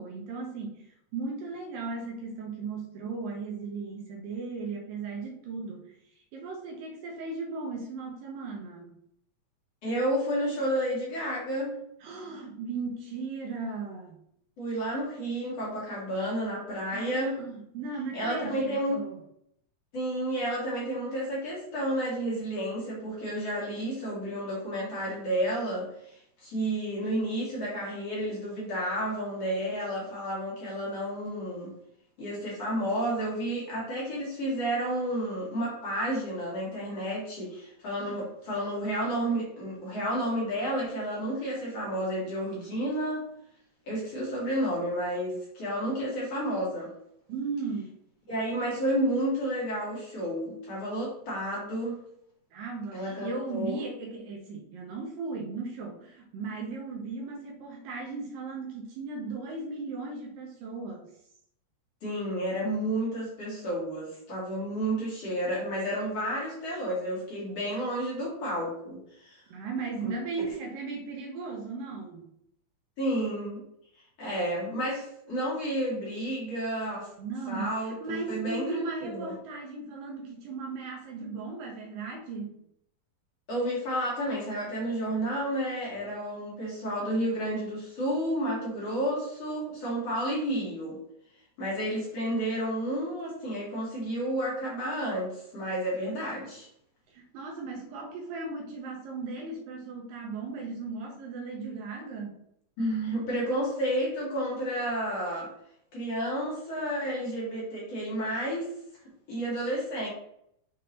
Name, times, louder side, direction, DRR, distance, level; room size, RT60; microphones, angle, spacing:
voice 1, 0.0-9.0 12.0-14.2 16.9-19.2 38.0-38.2 47.3-48.0 52.5-61.1 69.5-72.3 77.2-82.6 97.1-102.4, right 4 dB, 75° right, 1 dB, 2.3 m, -37 dB
voice 2, 9.8-11.8 14.6-17.4 18.1-19.0 19.9-31.7 32.2-43.2 43.9-46.9 48.3-52.0 52.9-53.8 62.0-69.4 73.0-73.7 74.2-77.1 77.5-79.3 83.5-91.0 91.6-96.7 102.8-105.5 105.9-108.7 109.3-110.1, right 1 dB, 45° left, -6 dB, 2.7 m, -31 dB
6.6 x 3.6 x 4.0 m, 0.73 s
omnidirectional pair, 4.5 m